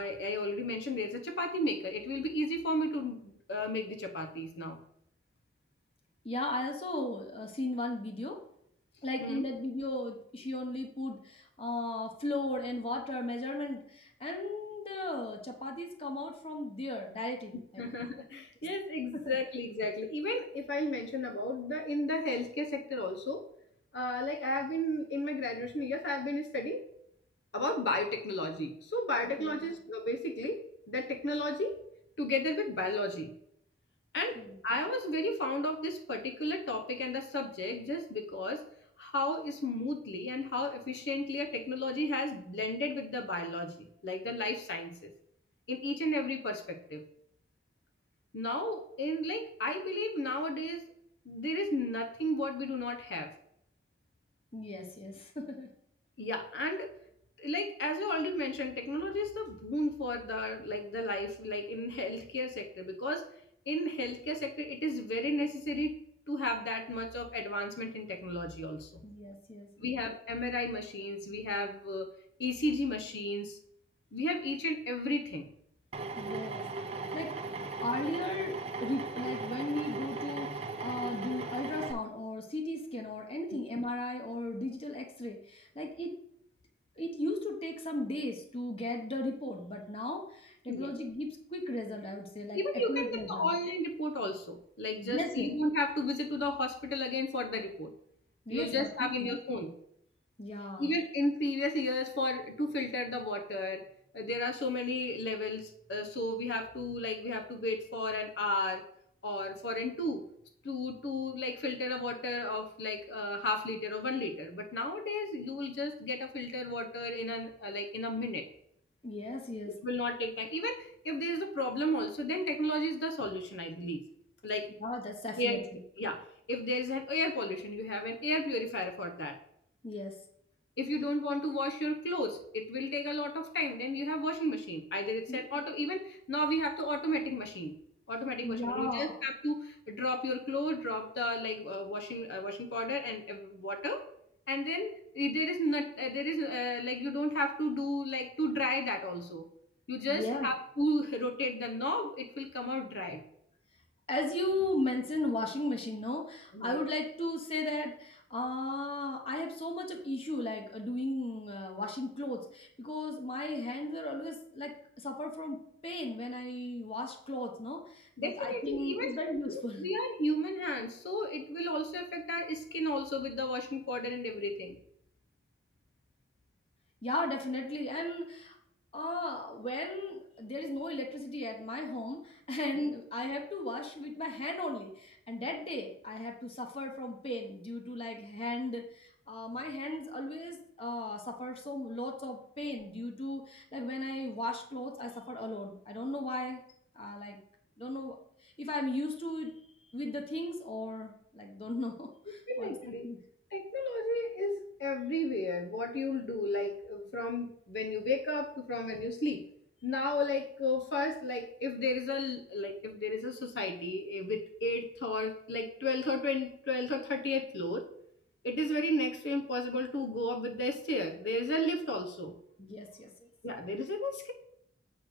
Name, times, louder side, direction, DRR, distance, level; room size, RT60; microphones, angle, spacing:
voice 1, 0.0-4.8 9.2-9.4 17.8-23.4 23.9-26.8 27.5-30.6 30.9-31.8 32.2-33.3 34.1-38.6 39.0-45.1 45.7-47.0 48.3-50.9 51.2-53.3 56.2-56.9 57.4-63.3 63.7-66.0 66.3-69.0 69.8-72.1 72.4-73.6 74.1-75.5 83.5-83.7 90.7-90.9 92.5-97.9 98.5-99.7 100.8-103.8 104.1-108.8 109.2-110.2 110.6-118.5 119.7-124.0 124.4-124.7 125.4-125.6 126.0-129.4 130.8-137.7 138.1-144.0 144.5-149.4 149.9-153.2 156.5-156.8 168.2-169.1 169.4-174.8 182.7-182.9 202.5-203.1 203.5-209.4 209.8-217.8 218.4-222.3 223.4-224.3, left 1 dB, 70° left, 5 dB, 0.9 m, -34 dB
voice 2, 6.2-8.4 9.0-17.8 19.1-19.4 29.4-29.7 34.4-34.6 54.5-55.7 69.0-70.0 76.2-76.6 77.1-77.3 77.8-86.1 87.0-92.6 92.9-93.5 95.0-95.5 98.5-99.3 100.4-101.0 119.0-119.7 124.8-125.6 129.8-130.1 135.3-135.4 138.4-139.2 150.1-150.5 154.1-165.6 165.8-169.9 177.0-178.6 178.9-196.6 196.9-197.4 197.8-198.2 198.4-199.5 199.9-203.2 222.6-223.1, left 1 dB, 30° left, 3 dB, 1.1 m, -36 dB
Drill, 75.9-81.9, right 3 dB, 35° right, 0.6 m, -38 dB
7.9 x 3.7 x 6.3 m, 0.71 s
head